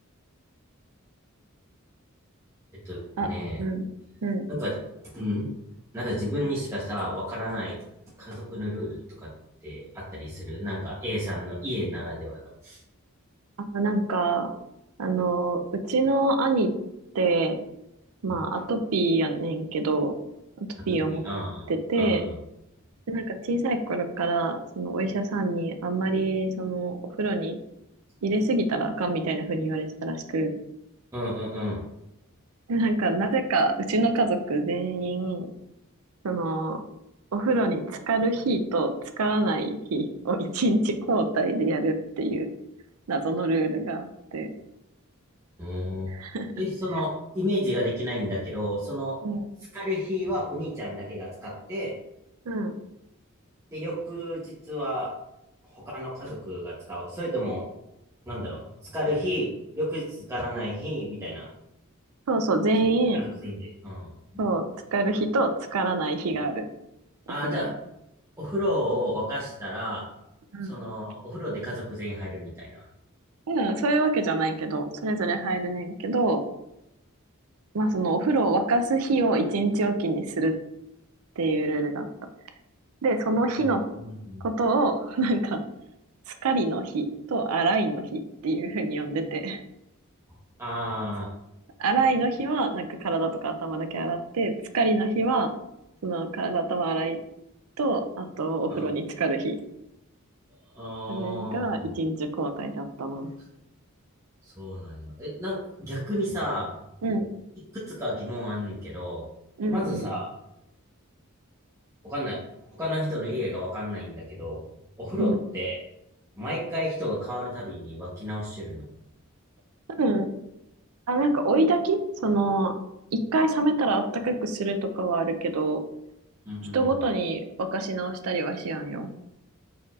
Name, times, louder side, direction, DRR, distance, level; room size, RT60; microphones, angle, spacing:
voice 1, 2.8-3.6 4.5-4.7 5.1-5.5 5.9-7.8 8.2-9.3 9.6-12.8 18.3-18.4 21.1-21.7 21.9-22.3 31.1-31.8 45.6-46.1 46.5-49.2 49.7-51.9 53.7-55.1 55.7-57.7 58.2-59.5 59.8-61.5 63.1-64.4 67.3-67.7 68.4-70.0 70.6-72.9 83.6-83.7 84.0-84.4 90.6-91.3 98.7-98.8 100.7-101.9 104.6-106.7 107.7-109.2 109.7-110.3 112.0-112.4 112.7-114.6 115.0-115.8 116.4-118.9 126.4-126.9, equal, 15° right, -9 dB, 0.9 m, -31 dB
voice 2, 13.6-14.5 15.0-16.7 17.1-17.6 18.2-20.1 20.6-21.2 21.7-22.2 23.1-27.6 28.2-30.5 32.7-35.5 36.2-36.8 37.3-42.5 43.1-44.5 46.1-46.5 49.2-49.5 52.5-52.7 62.3-63.2 64.4-64.6 64.9-66.6 67.4-67.7 70.5-70.8 73.5-76.4 77.7-80.5 81.4-82.1 83.0-83.8 84.4-85.6 86.4-89.6 91.8-95.5 96.0-97.2 97.8-99.6 101.1-103.3 107.0-107.3 109.6-110.1 115.2-115.4 120.0-120.3 121.1-122.7 123.1-125.8 126.7-129.1, right 2 dB, 75° right, 7 dB, 0.5 m, -26 dB
4.2 x 3.9 x 2.4 m, 0.85 s
head